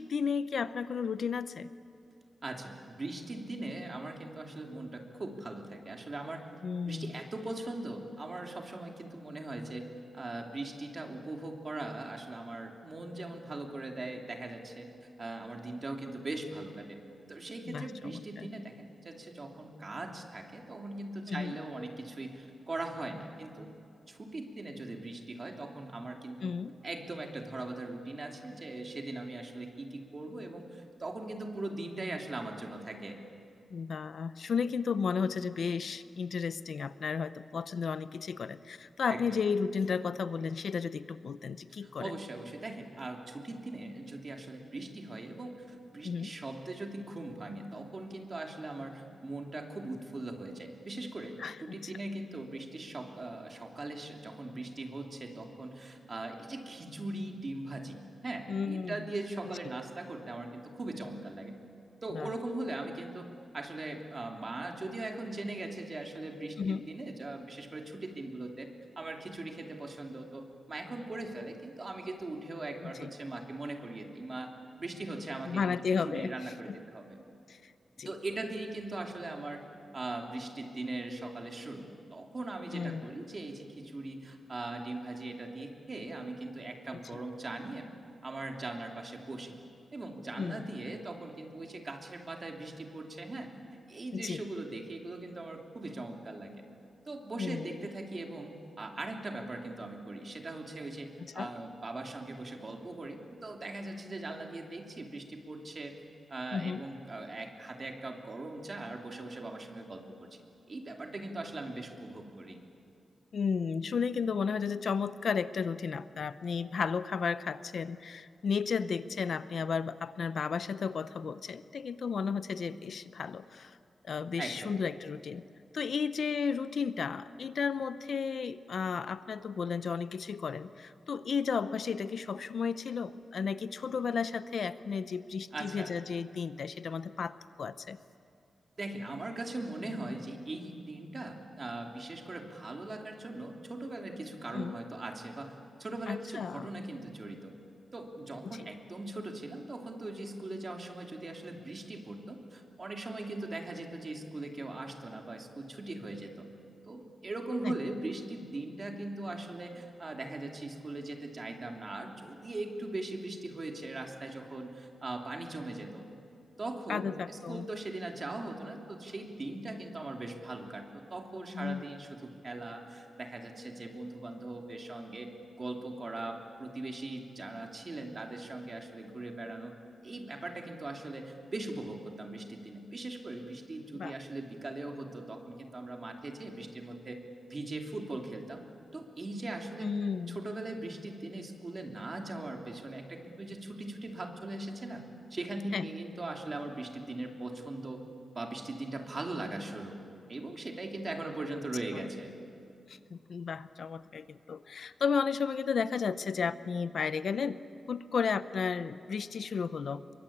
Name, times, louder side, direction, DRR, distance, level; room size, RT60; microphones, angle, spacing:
voice 1, 0.0-1.7 6.6-7.1 17.7-17.9 18.4-18.5 21.3-21.6 26.4-26.7 33.7-42.1 46.0-46.3 51.4-51.9 58.5-59.0 62.1-62.3 66.6-66.8 72.8-73.1 75.5-76.8 77.5-77.7 78.0-78.1 82.7-83.1 90.4-90.7 94.1-94.4 97.4-97.8 101.4-101.5 106.5-106.8 113.3-123.8 124.0-125.4 125.7-138.0 144.5-144.8 146.1-146.7 148.6-148.7 157.6-157.7 166.9-167.6 171.5-171.8 183.9-184.1 189.8-190.4 195.7-195.8 202.9-207.6 207.9-210.0, left 6 dB, 60° left, 14 dB, 0.7 m, -33 dB
voice 2, 2.4-6.5 6.9-9.8 10.1-14.9 15.2-17.0 17.3-23.7 24.1-26.5 26.8-33.2 39.1-39.5 41.8-58.0 58.2-61.5 62.0-63.3 63.5-68.7 69.0-74.5 74.8-75.8 76.0-77.2 78.0-79.6 79.9-81.9 82.1-87.9 88.2-89.5 89.9-93.6 93.9-96.6 97.1-98.5 98.8-105.9 106.3-110.3 110.7-112.6 124.4-124.7 135.5-136.0 138.8-145.5 145.8-147.6 147.9-156.5 156.9-166.0 166.6-175.3 175.6-179.7 180.0-187.2 187.5-188.6 188.9-195.0 195.3-198.0 198.3-200.0 200.3-202.3, right 2 dB, 35° right, 2 dB, 3.0 m, -40 dB
28.5 x 23.5 x 8.7 m, 2.5 s
wide cardioid pair, 155°, 0 cm